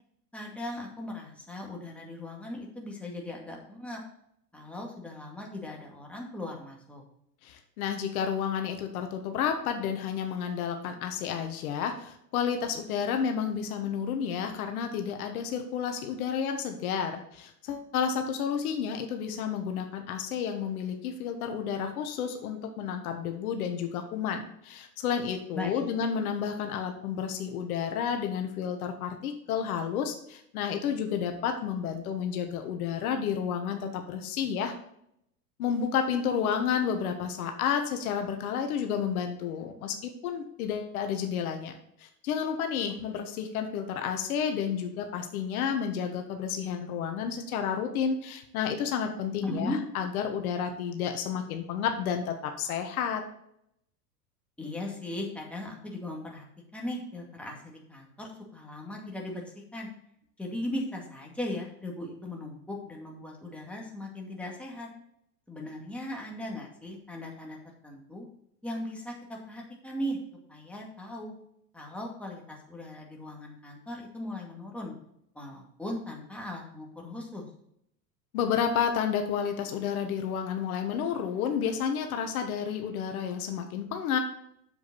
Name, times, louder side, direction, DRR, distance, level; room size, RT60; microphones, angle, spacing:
voice 1, 0.3-4.0 4.5-7.0 25.5-25.9 49.4-49.8 54.6-56.5 56.7-59.9 60.4-64.9 65.5-67.6 67.8-68.3 68.6-70.2 70.5-71.3 71.7-74.9 75.3-77.5, left 1 dB, ahead, -1 dB, 2.2 m, -38 dB
voice 2, 7.4-34.7 35.6-41.7 42.0-53.2 78.3-84.2, left 7 dB, 60° left, 5 dB, 1.3 m, -31 dB
7.8 x 7.4 x 4.1 m, 0.74 s
hypercardioid pair, 95°, 49 cm